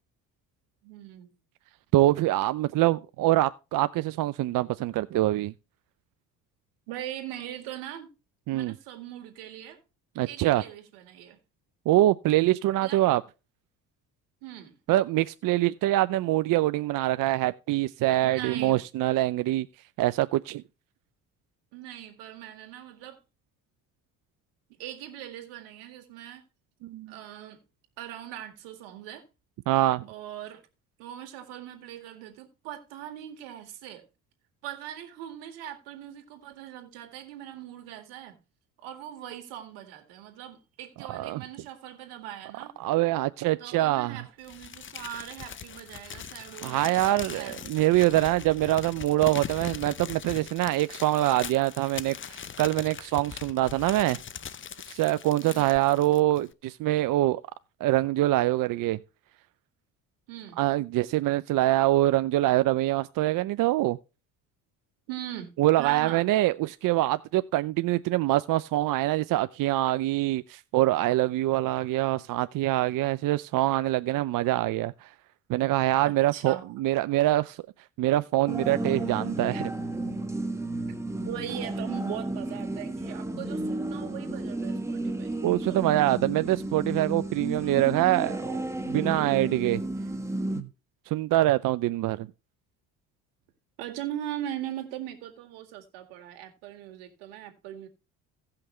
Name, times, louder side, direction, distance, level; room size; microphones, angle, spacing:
voice 1, 0.8-1.3 6.9-8.1 8.5-9.8 10.3-11.4 12.8-13.0 14.4-14.8 18.2-18.8 21.7-23.2 24.7-26.4 27.1-27.6 28.0-29.2 30.1-30.6 31.0-34.1 34.6-38.4 38.8-42.7 43.6-48.1 55.3-55.7 60.3-60.6 65.1-65.5 65.8-66.2 76.1-76.6 81.3-85.3 85.7-85.8 93.8-97.9, right 12 dB, 85° right, 2.0 m, -40 dB
voice 2, 1.9-5.5 8.5-8.7 10.2-10.6 11.9-13.2 14.9-19.7 20.0-20.6 26.8-27.1 29.7-30.1 41.1-41.4 42.8-44.2 46.6-54.2 54.9-57.4 57.8-59.0 60.6-64.0 65.6-75.1 75.5-77.6 78.0-79.7 85.4-89.8 90.6-90.7 91.1-92.3, right 16 dB, 55° right, 0.5 m, -24 dB
Crumpling crinkling, 44.4-56.5, left 8 dB, 30° left, 0.7 m, -41 dB
sound 1, 78.5-90.6, right 1 dB, 5° right, 1.5 m, -32 dB
16.5 x 5.8 x 3.2 m
supercardioid pair, 75°, 39 cm